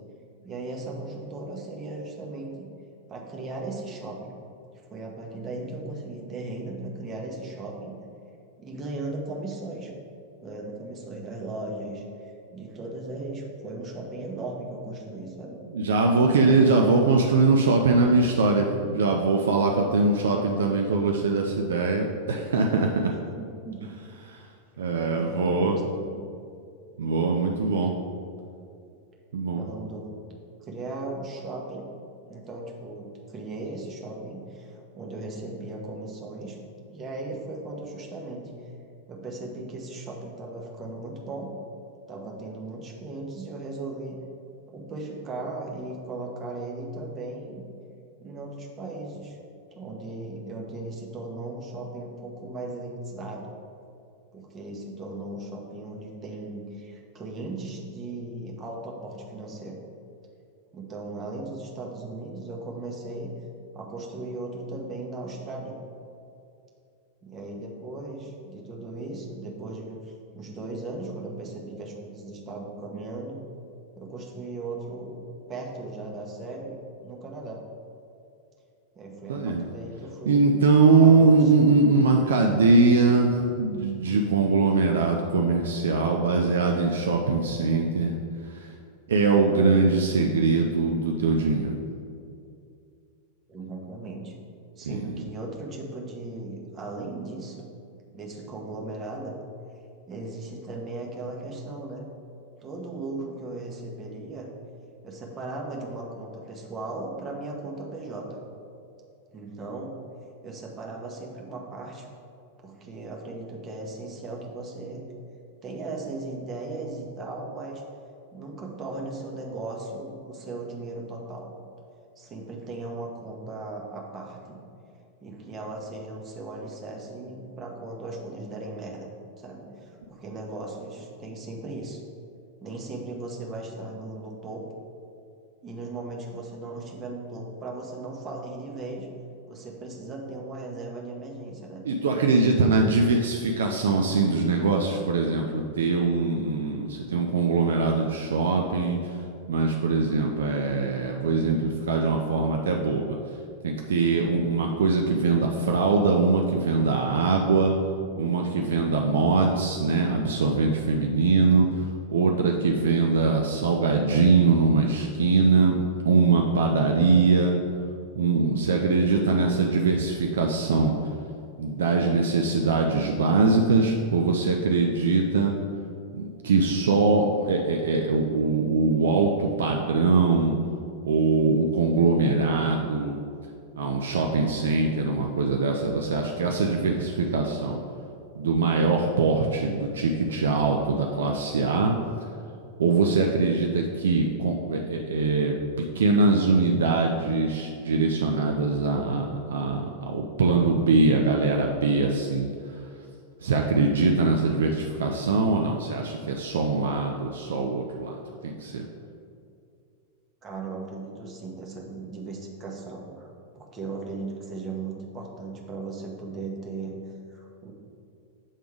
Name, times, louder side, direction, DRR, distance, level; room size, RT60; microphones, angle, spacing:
voice 1, 0.4-2.7 3.1-4.4 4.9-7.9 8.6-9.9 10.4-12.0 12.5-15.6 16.4-17.0 23.4-24.0 25.1-26.3 29.6-30.2 30.6-31.8 32.3-36.6 36.9-38.5 39.1-41.5 42.1-44.2 44.7-47.6 48.2-49.4 49.7-53.5 54.3-59.8 60.7-63.3 63.7-65.8 67.2-73.4 74.0-75.2 75.5-77.6 78.9-80.5 81.0-81.5 93.5-94.3 94.8-97.7 98.1-99.3 100.1-102.0 102.6-104.5 105.0-108.4 109.3-109.9 110.4-112.1 112.6-115.0 115.6-117.8 118.3-121.5 122.2-124.6 125.2-129.1 129.4-132.0 132.6-134.7 135.6-139.1 139.5-141.8 210.4-217.7, right 2 dB, 25° right, -1 dB, 1.1 m, -37 dB
voice 2, 15.7-23.1 24.2-24.5 24.8-25.8 27.0-27.9 29.3-29.6 79.3-79.6 80.3-88.1 88.5-88.7 89.1-91.8 94.9-95.2 141.8-149.1 149.5-153.2 153.6-157.7 158.2-165.8 166.1-167.6 168.1-170.9 171.6-175.5 176.1-180.6 181.0-183.2 183.8-187.8 188.4-191.9 192.8-202.5 203.4-208.1 208.4-208.9, right 4 dB, 65° right, 2 dB, 0.4 m, -22 dB
7.2 x 3.4 x 4.9 m, 2.5 s
figure-of-eight pair, 90°, 0 cm